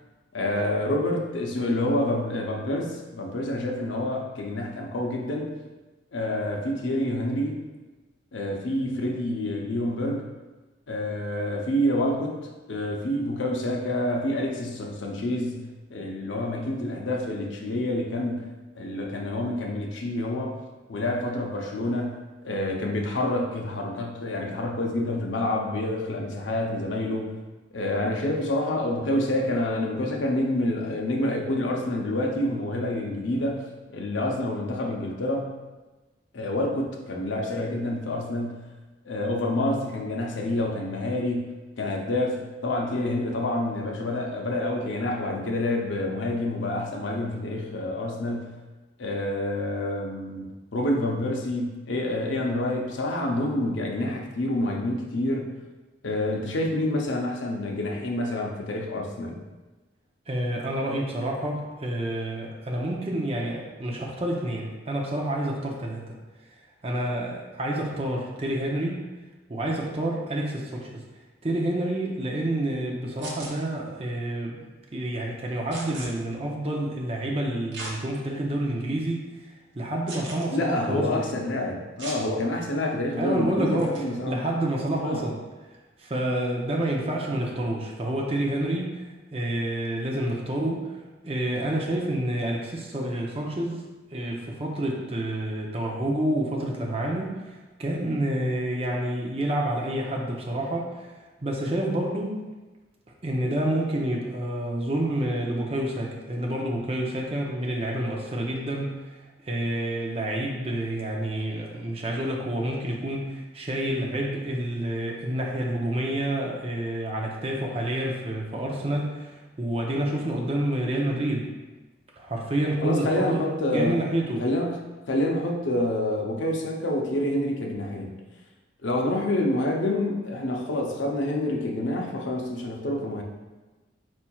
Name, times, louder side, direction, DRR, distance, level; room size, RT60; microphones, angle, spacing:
voice 1, 0.3-5.5 6.1-7.7 8.3-10.3 10.9-12.4 12.7-20.6 20.9-27.4 27.7-35.6 36.3-38.6 39.0-48.6 49.0-55.5 56.0-59.4 80.5-84.4 85.0-85.3 122.8-124.1 124.4-124.8 125.1-128.1 128.8-133.2, left 1 dB, 80° left, 1 dB, 0.6 m, -28 dB
voice 2, 60.3-66.2 66.8-69.1 69.5-71.0 71.4-74.6 74.9-81.3 83.2-85.4 86.0-89.0 89.3-90.9 91.2-93.8 94.1-101.1 101.4-102.4 103.2-121.5 122.2-124.5, right 1 dB, 30° right, -2 dB, 0.6 m, -28 dB
Fabric Ripping, 73.2-73.5 75.7-76.1 77.7-77.9 78.6-78.7 80.1-80.5 82.0-82.2 83.8-84.0, right 2 dB, 75° right, 1.0 m, -37 dB
4.5 x 4.3 x 2.3 m, 1.2 s
head